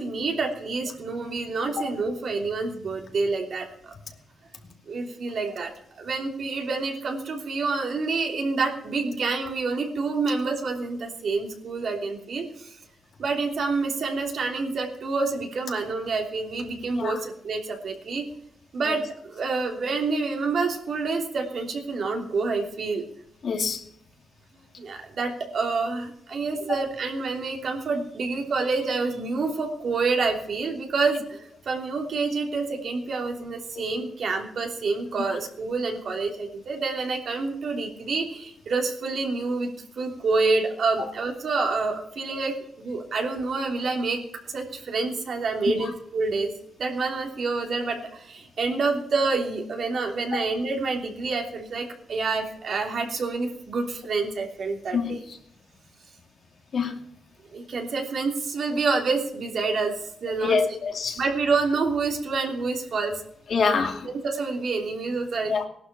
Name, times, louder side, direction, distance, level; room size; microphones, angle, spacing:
voice 1, 0.0-3.9 4.9-12.8 13.2-18.2 18.7-23.0 24.8-44.2 44.5-46.5 46.8-55.2 57.5-59.9 60.2-60.6 61.2-63.2 64.0-65.7, right 4 dB, 55° right, 3.2 m, -28 dB
voice 2, 23.4-23.8 33.8-33.9 45.7-45.9 50.3-50.4 54.9-55.2 56.7-57.0 60.4-61.2 63.5-64.0 65.5-65.6, left 5 dB, 50° left, 2.6 m, -25 dB
18.5 x 12.0 x 6.1 m
cardioid pair, 120°, 0 cm